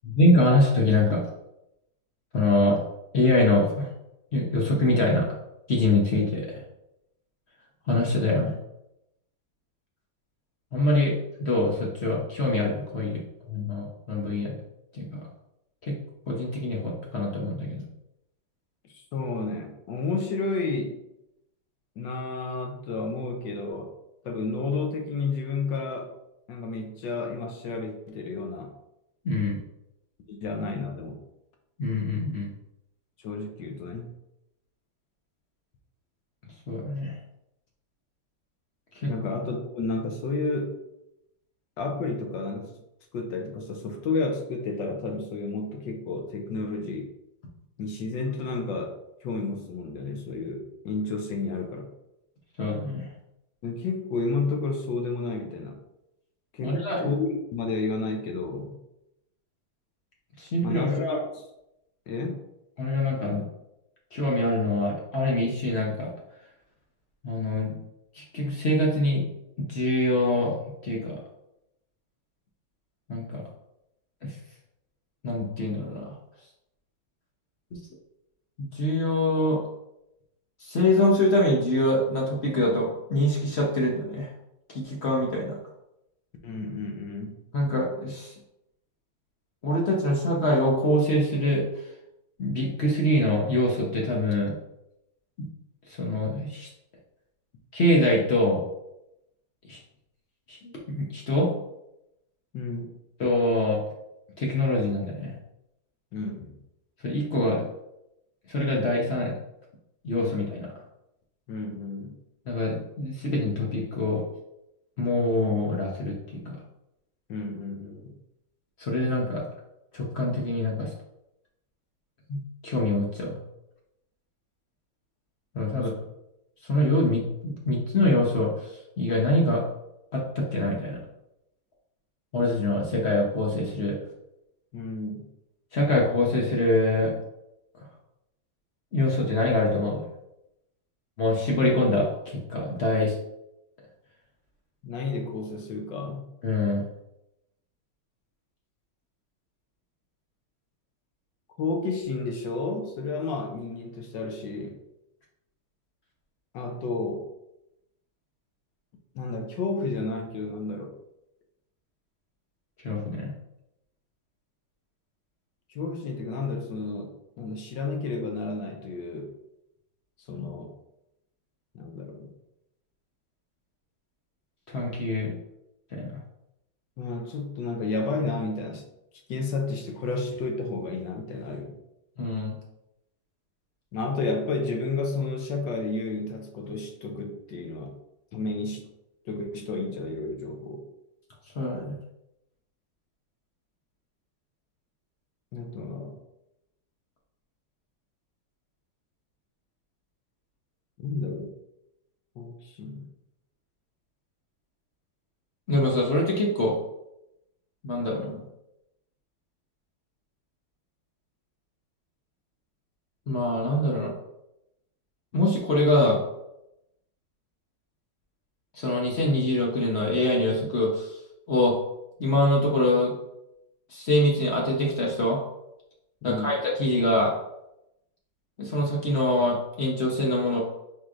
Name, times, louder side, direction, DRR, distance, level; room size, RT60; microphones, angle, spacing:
voice 1, 0.0-1.3 2.3-2.8 3.1-3.9 4.3-5.3 5.7-6.6 7.9-8.5 10.7-13.2 13.5-14.5 15.0-15.2 15.9-16.0 16.3-17.9 29.2-29.6 31.8-32.5 36.7-37.1 39.0-39.1 52.6-53.1 56.6-57.1 60.4-61.2 62.8-63.5 64.1-66.1 67.2-67.7 68.2-69.2 69.6-70.6 70.8-71.2 73.1-73.4 75.2-76.0 78.6-79.6 80.6-84.3 84.7-85.6 87.5-88.3 89.6-91.7 92.4-94.5 95.4-95.5 96.0-96.7 97.7-98.6 99.7-99.8 100.5-100.6 100.9-101.5 103.2-103.8 104.4-105.3 107.0-107.6 108.5-109.3 110.0-110.7 112.5-114.2 115.0-116.6 118.8-119.4 119.9-120.9 122.3-123.4 125.5-125.9 126.7-128.5 129.0-129.6 130.1-131.0 132.3-134.0 135.7-137.1 138.9-140.0 141.2-142.1 142.5-143.1 146.4-146.8 162.8-163.3 174.7-175.4 175.9-176.1 182.2-182.5 191.6-191.9 205.7-206.8 207.8-208.4 213.3-214.1 215.3-216.2 218.8-221.1 221.5-221.8 222.2-223.1 223.9-225.4 226.2-227.3 228.6-230.6, left 1 dB, 55° left, -2 dB, 0.7 m, -24 dB
voice 2, 18.9-21.0 22.0-23.9 24.2-26.1 26.5-28.7 30.3-31.2 33.2-34.1 39.1-40.7 41.8-42.7 43.1-47.1 47.8-48.9 49.2-51.9 53.6-55.8 56.5-58.8 60.6-61.4 62.1-62.4 86.4-87.4 102.5-102.9 106.1-106.5 111.5-112.2 117.3-118.1 125.7-125.9 134.7-135.2 144.8-146.3 151.6-154.8 156.5-157.2 159.1-160.9 165.7-167.1 167.4-169.3 170.3-170.7 171.7-172.3 177.0-178.8 179.3-181.8 183.9-187.9 188.3-188.8 189.2-190.8 195.5-196.1 201.0-201.5 202.4-203.1 226.2-226.5, left 3 dB, 80° left, 3 dB, 1.4 m, -31 dB
4.6 x 4.1 x 2.4 m, 0.85 s
omnidirectional pair, 2.0 m